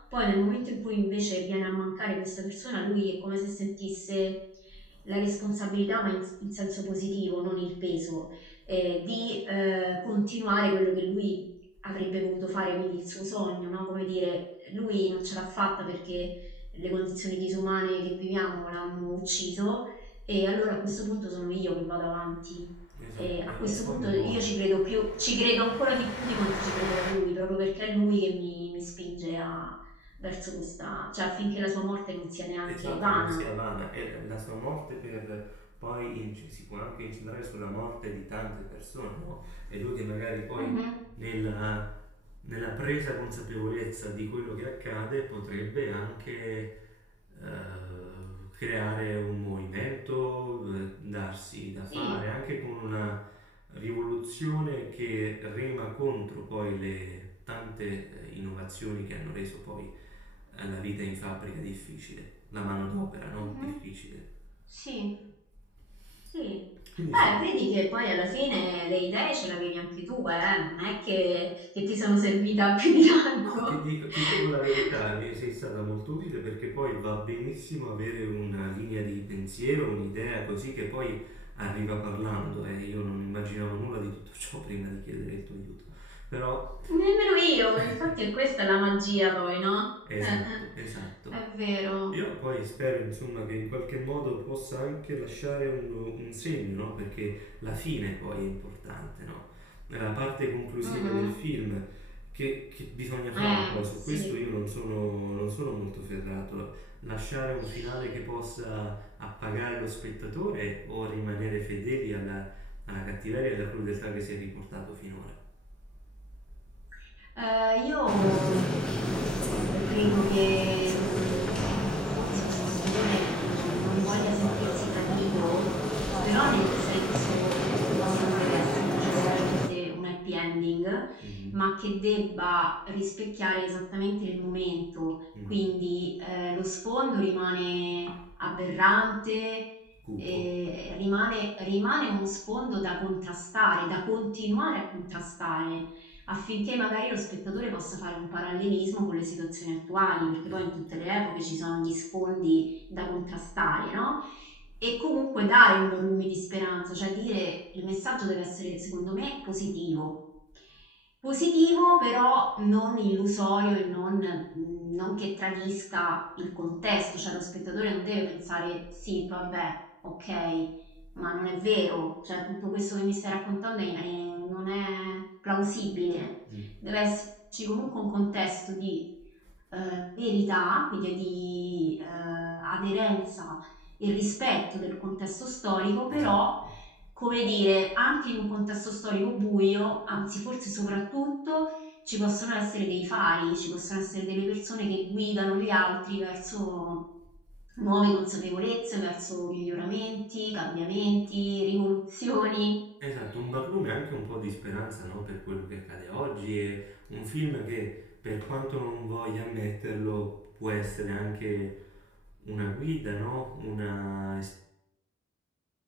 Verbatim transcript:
Poi nel momento in cui invece viene a mancare questa persona, lui è come se sentisse la responsabilità, ma in, in senso positivo, non il peso, eh, di eh, continuare quello che lui avrebbe voluto fare, quindi il suo sogno, no? Come dire, lui non ce l'ha fatta perché le condizioni disumane che viviamo l'hanno ucciso e allora a questo punto sono io che vado avanti. E a Esatto, questo punto io rispondo ci credo più, ci credo ancora di più di quanto ci credo a lui, proprio perché è lui che mi, mi spinge a, verso questa, cioè affinché la sua morte non sia neanche esatto, non vana. sia vana e la sua morte per poi inc- si può anche incentrare sulla morte di tante persone, no? E lui che magari poi Mhm. nella, nella presa consapevolezza di quello che accade potrebbe anche eh, creare un movimento, eh, darsi da Sì, fare anche con una rivoluzione che rema contro poi le tante eh, innovazioni che hanno reso poi eh, la vita in fabbrica difficile, la manodopera, no? Mhm. Difficile. sì, sì. Quindi Beh, sì, vedi che poi alla fine le idee ce l'avevi anche tu, eh? Non è che, che ti sono servita più di no, ti tanto. dico, ti dico la verità, mi sei stata molto utile perché poi va benissimo avere una linea di pensiero, un'idea così che poi arriva parlando e io non immaginavo nulla di tutto ciò prima di chiedere il tuo aiuto. Però, Nemmeno io, infatti è questa la magia poi, no? Eh, esatto, esatto. eh, è vero. Io poi spero insomma che in qualche modo possa anche lasciare un, un segno, no? Perché la fine poi è importante, no? La parte conclusiva del Mhm. film, che, che bisogna fare poi, Eh, su questo sì. io non sono, non sono molto ferrato, lasciare un finale che possa appagare lo spettatore o rimanere fedeli alla, alla cattiveria e alla crudeltà che si è riportato finora. Eh, io credo che mm, questo spettatore non, non voglia sentirsi tradito, però nel senso che possa anche essere necessariamente un happy ending, Mhm, ma che debba rispecchiare esattamente il momento. mhm. Quindi eh, lo sfondo rimane aberrante, Cupo. eh, rimane, rimane uno sfondo da contrastare, da continuare a contrastare affinché magari lo spettatore possa fare un parallelismo con le situazioni attuali, perché poi in tutte le epoche ci sono gli sfondi da contrastare, no? E comunque dare un barlume di speranza, cioè dire il messaggio deve essere, secondo me, positivo. Positivo, però non illusorio e non, mh, non che tradisca il contesto, cioè lo spettatore non deve pensare sì, vabbè, ok, ma non è vero, cioè tutto questo che mi stai raccontando è- è- non è plausibile. Mm. Deve esserci comunque un contesto di eh, verità, quindi di eh, aderenza e rispetto del contesto storico, però, Esatto. come dire, anche in un contesto storico buio, anzi forse soprattutto, ci possono essere dei fari, ci possono essere delle persone che guidano gli altri verso nuove consapevolezze, verso miglioramenti, cambiamenti, rivoluzioni. Esatto, un barlume e anche un po' di speranza, no, per quello che accade oggi. È un film che, per quanto non voglia ammetterlo, può essere anche una guida, no? Una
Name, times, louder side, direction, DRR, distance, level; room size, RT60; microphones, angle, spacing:
voice 1, 0.1-4.3 5.0-11.5 11.8-16.3 16.7-19.9 20.3-22.7 23.2-29.7 30.2-33.4 40.6-41.0 51.9-52.2 63.5-63.8 64.7-65.1 66.3-66.6 67.1-73.7 74.1-74.9 86.9-89.9 90.2-90.6 91.3-92.2 100.8-101.3 103.3-103.8 104.1-104.3 117.2-118.6 119.7-127.6 127.8-135.1 135.5-138.1 138.4-139.6 140.2-152.6 152.9-154.6 154.8-160.1 161.2-169.7 170.0-170.7 171.2-176.3 176.6-177.2 177.5-179.0 179.7-183.6 184.0-186.9 187.2-191.7 192.0-197.0 197.8-202.8, equal, 15° right, -6 dB, 1.2 m, -29 dB
voice 2, 4.9-5.2 22.9-24.5 26.4-27.0 32.6-40.8 41.1-42.0 42.4-47.0 47.3-64.3 66.0-66.3 66.9-67.3 73.4-87.1 87.8-88.2 90.1-91.4 92.1-115.4 131.2-131.6 135.3-135.6 138.1-138.2 140.0-140.5 147.5-147.6 150.4-150.7 176.5-176.7 184.1-184.2 186.1-186.7 203.0-212.1 212.4-214.5, right 1 dB, 65° right, -1 dB, 0.7 m, -35 dB
Train, 22.6-22.7 22.9-23.1 23.3-23.4 23.8-27.1, left 1 dB, 65° left, 0.8 m, -38 dB
sound 1, 118.1-129.7, equal, 5° left, 0.3 m, -29 dB
5.7 x 2.6 x 2.8 m, 0.81 s
head